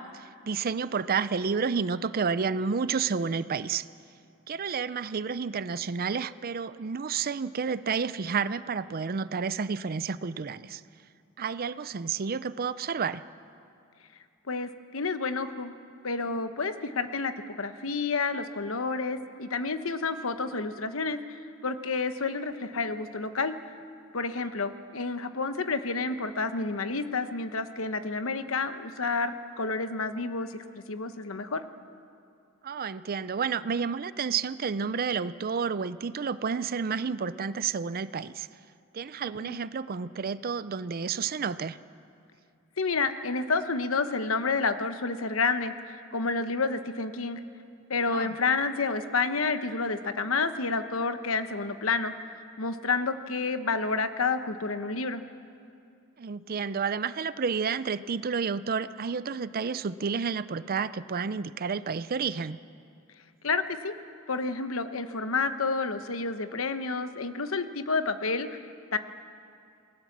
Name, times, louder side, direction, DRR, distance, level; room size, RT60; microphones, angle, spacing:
voice 1, 0.0-3.9 4.5-10.8 11.4-13.2 32.6-38.5 38.9-41.8 48.1-48.3 56.2-62.6, right 5 dB, 45° right, 15 dB, 0.5 m, -30 dB
voice 2, 14.5-15.7 16.0-17.3 17.6-23.6 24.1-31.6 39.4-39.6 42.8-45.7 46.1-47.4 47.9-52.1 52.6-55.2 63.4-63.9 64.3-68.6 68.9-69.0, left 4 dB, 70° left, 9 dB, 1.1 m, -29 dB
27.5 x 19.0 x 7.4 m, 2.5 s
head